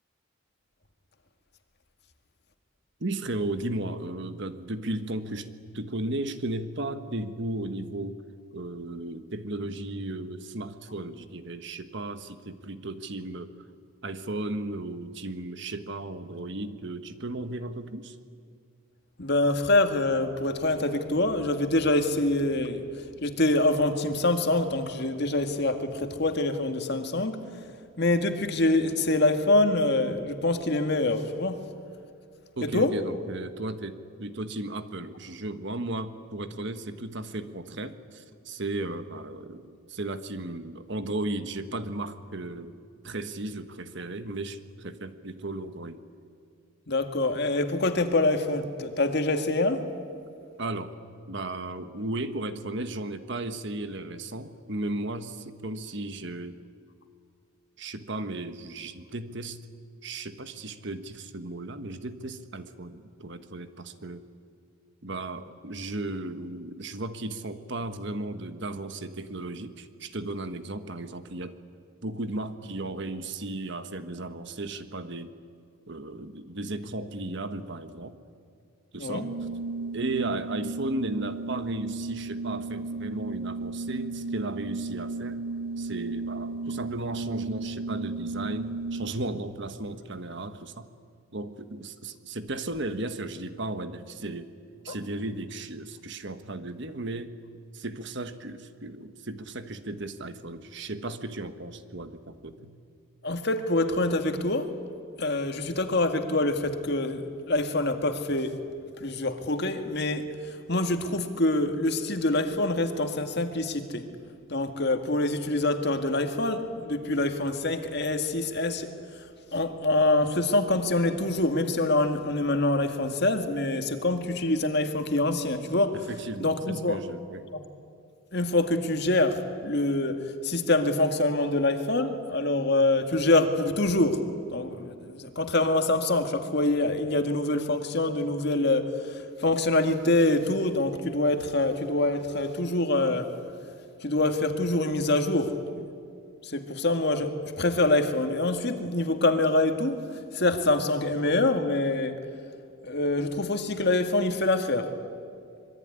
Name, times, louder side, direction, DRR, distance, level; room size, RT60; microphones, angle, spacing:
voice 1, 3.0-8.2 8.5-13.5 14.0-18.2 32.6-42.8 43.0-46.0 50.6-50.9 51.3-56.6 57.8-59.6 60.0-64.3 65.0-71.6 72.0-75.3 75.9-78.2 78.9-79.5 79.9-85.4 85.8-90.9 91.3-94.5 94.8-97.3 97.7-102.8 125.9-127.5, right 2 dB, 55° right, 10 dB, 1.4 m, -35 dB
voice 2, 19.2-22.8 23.2-27.4 28.0-31.6 32.6-32.9 46.9-49.9 79.0-79.2 94.9-95.0 103.2-104.7 105.2-108.6 109.0-110.3 110.7-114.1 114.5-118.9 119.5-126.0 126.4-127.0 127.5-127.6 128.3-134.2 134.5-143.3 144.0-145.8 146.4-150.0 150.3-152.2 152.8-154.9, left 2 dB, 50° left, 6 dB, 2.0 m, -25 dB
Organ, 79.1-89.4, right 3 dB, 75° right, 1.2 m, -34 dB
25.5 x 23.0 x 9.7 m, 2.3 s
head